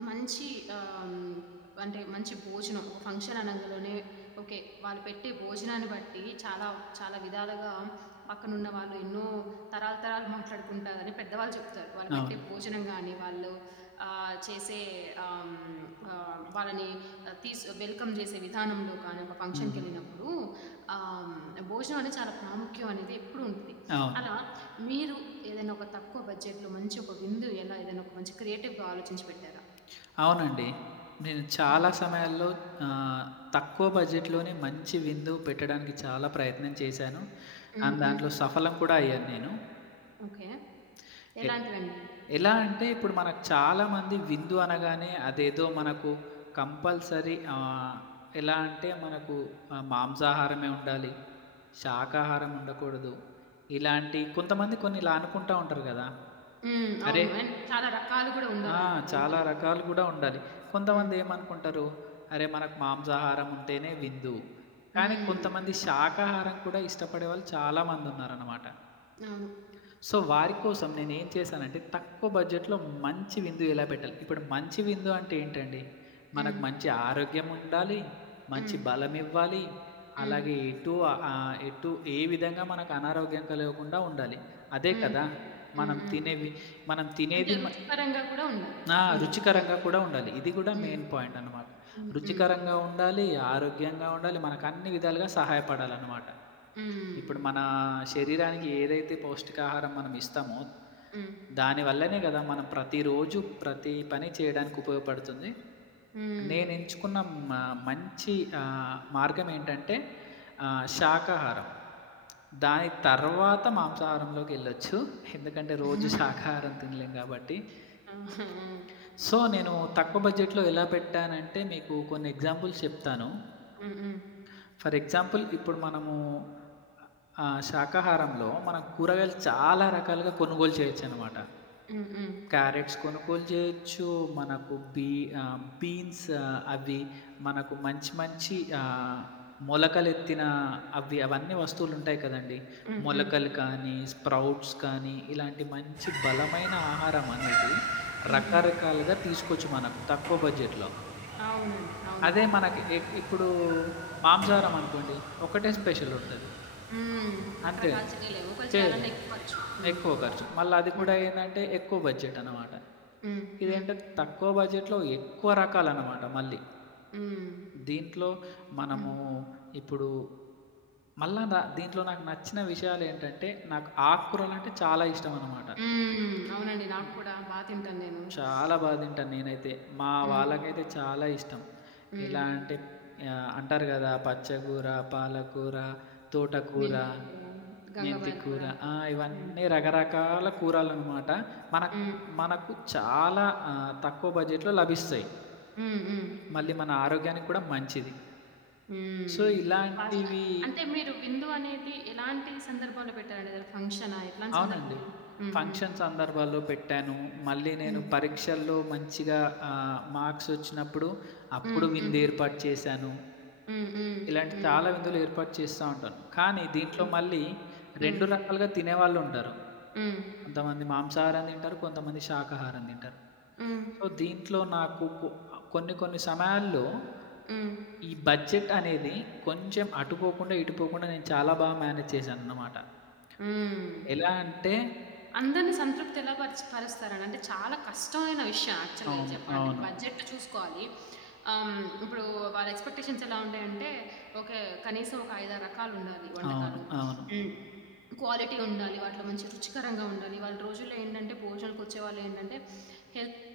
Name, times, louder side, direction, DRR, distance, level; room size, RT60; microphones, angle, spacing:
voice 1, 0.0-1.4 1.8-4.0 4.4-7.9 8.3-9.5 9.7-23.6 24.1-29.5 31.7-31.9 37.7-38.2 40.2-40.6 41.4-42.0 56.6-59.5 60.9-61.1 64.9-65.6 69.2-69.5 76.3-76.6 78.5-78.8 80.2-80.4 84.9-85.2 85.7-86.2 87.3-88.8 89.1-89.3 89.6-89.7 90.7-91.0 91.9-92.5 96.7-97.4 101.1-101.4 106.1-106.8 115.8-116.4 117.7-118.9 119.5-119.7 123.8-124.2 131.9-132.4 142.8-143.3 148.2-148.7 151.4-152.3 152.8-152.9 155.7-155.9 156.9-160.2 160.9-161.2 163.2-163.9 167.1-167.6 168.9-169.1 175.8-178.6 180.2-180.5 182.1-182.4 186.7-187.0 187.3-188.7 189.3-189.5 191.9-192.2 195.8-196.4 198.9-199.6 200.0-200.3 200.6-205.1 205.4-205.8 207.8-208.1 211.6-212.1 213.7-214.8 216.8-217.1 218.0-218.3 219.9-220.3 223.6-223.9 227.5-227.8 233.4-234.1 235.3-247.5 248.2-253.3, right 3 dB, 70° right, 7 dB, 0.5 m, -36 dB
voice 2, 12.1-12.4 19.5-19.9 23.9-24.2 29.9-30.8 31.2-33.3 33.5-39.6 41.0-41.5 42.3-46.2 46.5-48.0 48.3-51.2 51.7-53.2 53.7-56.1 57.1-57.3 58.7-62.0 62.3-64.5 64.9-68.7 70.0-71.8 72.2-75.8 76.3-78.1 78.5-79.7 80.1-84.4 84.7-85.3 85.7-87.7 88.9-96.2 97.3-100.7 101.5-105.5 106.4-110.0 110.6-111.7 112.5-117.6 119.2-123.4 124.8-126.4 127.3-131.5 132.5-139.3 139.6-150.9 152.2-153.9 154.2-156.5 157.6-158.0 158.7-159.1 159.8-162.8 163.6-166.6 167.7-169.4 169.7-170.3 171.2-175.8 177.0-177.1 178.3-181.7 182.2-182.8 183.2-186.0 186.3-187.2 188.0-191.4 191.7-191.9 192.3-192.6 192.9-195.2 196.5-198.1 199.3-200.7 204.5-205.0 205.5-213.2 214.3-217.6 217.9-219.6 220.5-223.1 224.0-227.1 228.0-232.8 234.1-234.9 239.1-239.9 246.4-247.3, left 7 dB, 70° left, 11 dB, 0.3 m, -30 dB
Warbling Magpie Suburban Sounds, 145.9-160.5, right 3 dB, 40° right, 0.9 m, -37 dB
8.3 x 8.0 x 5.1 m, 2.7 s
head